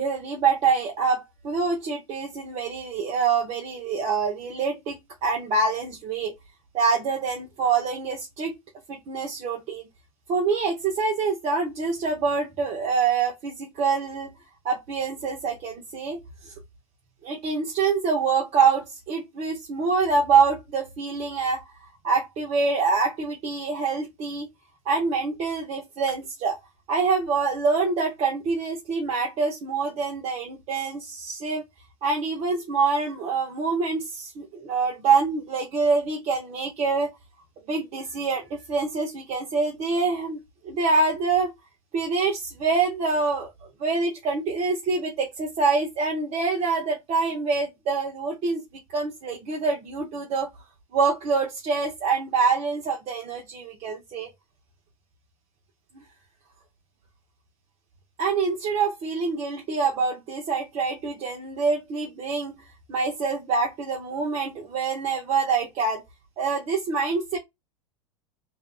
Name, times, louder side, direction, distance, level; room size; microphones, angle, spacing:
voice 1, 0.0-6.3 6.7-8.5 8.9-9.8 10.3-14.3 14.6-16.2 17.2-21.6 22.0-24.5 24.9-26.6 26.9-31.6 32.0-37.1 37.7-41.5 41.9-43.5 43.8-50.5 50.9-54.3 58.2-62.6 62.9-66.0 66.4-67.4, right 4 dB, 35° right, 0.7 m, -25 dB
2.6 x 2.3 x 2.3 m
figure-of-eight pair, 90°, 18 cm